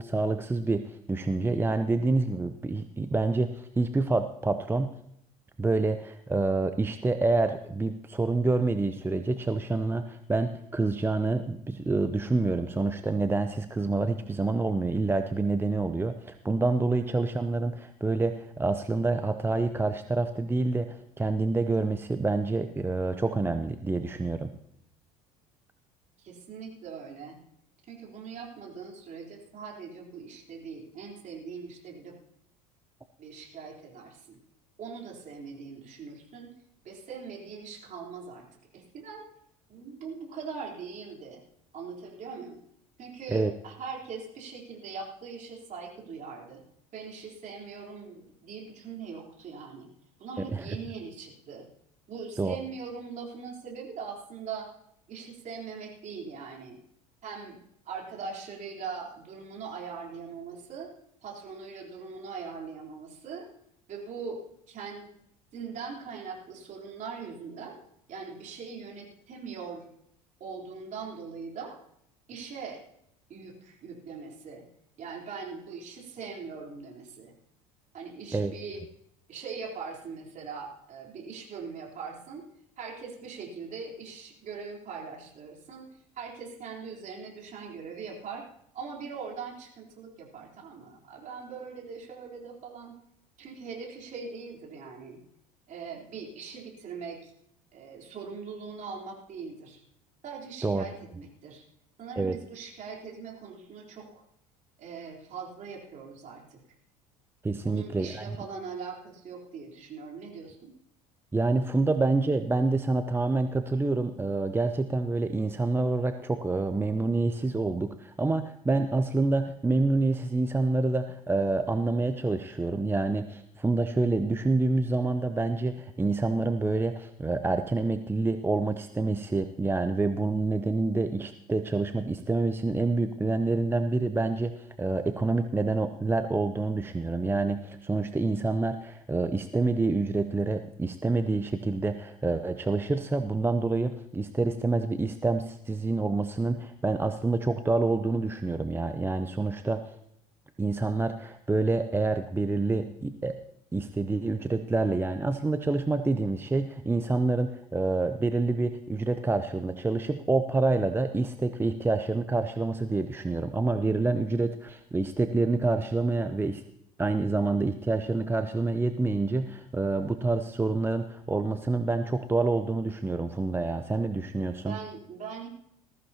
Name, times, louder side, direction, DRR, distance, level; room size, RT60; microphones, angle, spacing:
voice 1, 0.0-4.9 5.6-24.5 43.3-43.5 50.4-50.8 52.4-52.6 78.3-78.5 100.6-100.8 102.2-102.4 107.4-108.4 111.3-149.9 150.6-153.4 153.7-166.6 167.0-174.8, right 3 dB, 10° right, 9 dB, 0.7 m, -27 dB
voice 2, 26.2-27.4 27.9-32.2 33.2-34.4 34.8-36.5 36.8-39.2 39.7-41.4 41.7-42.6 43.0-46.6 46.9-49.9 50.2-51.7 52.1-54.7 55.1-56.8 57.2-57.6 57.9-60.9 61.2-63.5 63.9-64.4 64.7-65.3 65.5-67.8 68.1-69.8 70.4-71.8 72.3-72.8 73.3-74.6 75.0-77.3 77.9-78.8 79.3-82.5 82.8-88.5 88.7-93.0 93.4-95.2 95.7-97.3 97.7-99.8 100.2-101.6 102.0-104.2 104.8-106.6 107.6-110.7 174.6-175.5, right 5 dB, 40° right, -1 dB, 3.9 m, -41 dB
20.0 x 14.5 x 2.9 m, 0.76 s
figure-of-eight pair, 65°, 19 cm